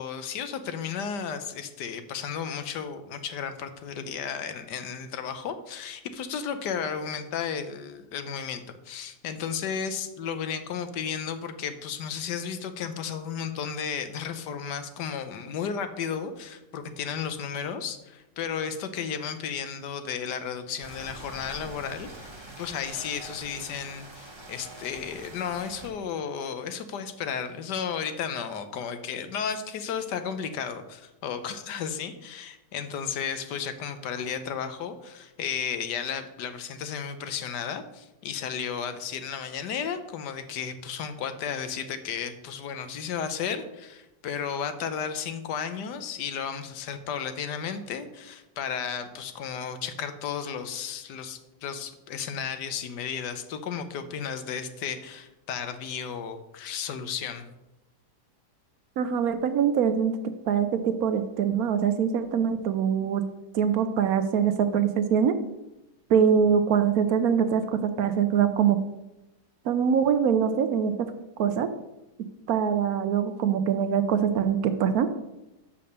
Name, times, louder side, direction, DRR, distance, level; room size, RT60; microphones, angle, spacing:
voice 1, 0.0-57.5, left 7 dB, 80° left, 9 dB, 1.4 m, -33 dB
Rain, 20.8-25.9, right 1 dB, 15° right, 1.2 m, -44 dB
voice 2, 59.0-60.2 60.5-63.2 63.5-65.3 66.1-68.8 69.6-71.1 71.4-71.7 72.5-75.1, right 7 dB, 70° right, 10 dB, 1.0 m, -23 dB
6.8 x 5.5 x 6.6 m, 0.95 s
omnidirectional pair, 1.8 m